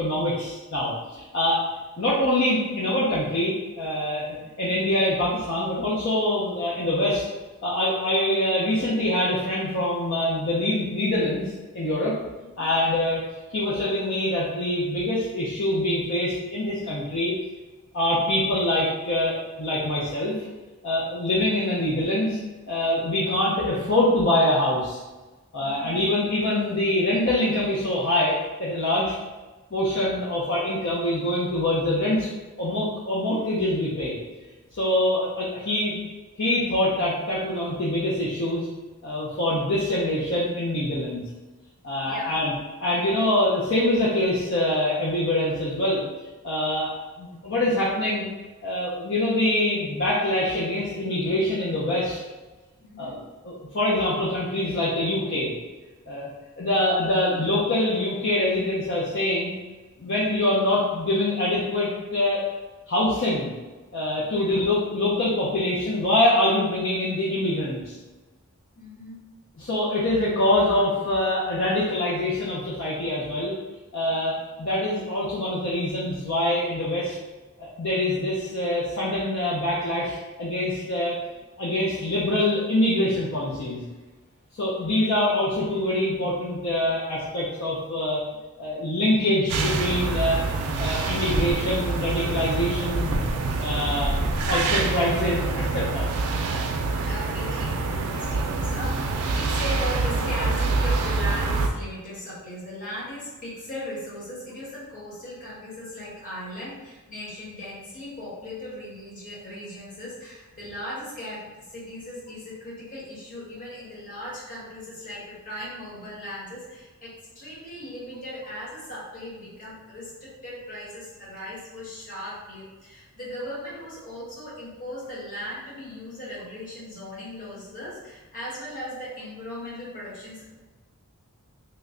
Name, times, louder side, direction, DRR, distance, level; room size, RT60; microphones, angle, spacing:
voice 1, 0.0-1.6 2.0-7.2 7.6-12.1 12.6-13.2 13.5-17.3 17.9-20.4 20.8-22.4 22.7-25.0 25.5-29.2 29.7-32.3 32.6-34.2 34.7-36.0 36.4-38.7 39.0-41.2 41.8-46.0 46.4-46.9 47.2-48.3 48.6-52.2 53.0-53.2 53.4-55.5 56.1-56.3 56.6-59.5 60.0-62.4 62.9-63.5 63.9-68.0 69.6-73.5 73.9-77.2 77.6-81.2 81.6-83.8 84.5-88.2 88.6-90.4 90.8-93.2 93.6-94.1 94.4-96.1, left 1 dB, 55° left, -7 dB, 0.6 m, -24 dB
voice 2, 25.6-26.1 42.0-42.4 52.8-53.2 64.3-64.6 68.8-69.3 94.1-94.4 96.6-130.4, left 1 dB, 40° left, -7 dB, 1.3 m, -38 dB
sound 1, 89.5-101.7, right 3 dB, 85° right, 0.4 m, -26 dB
sound 2, 91.0-95.8 96.2-96.3, equal, 15° right, 0.5 m, -32 dB
3.1 x 2.2 x 3.7 m, 1.2 s
head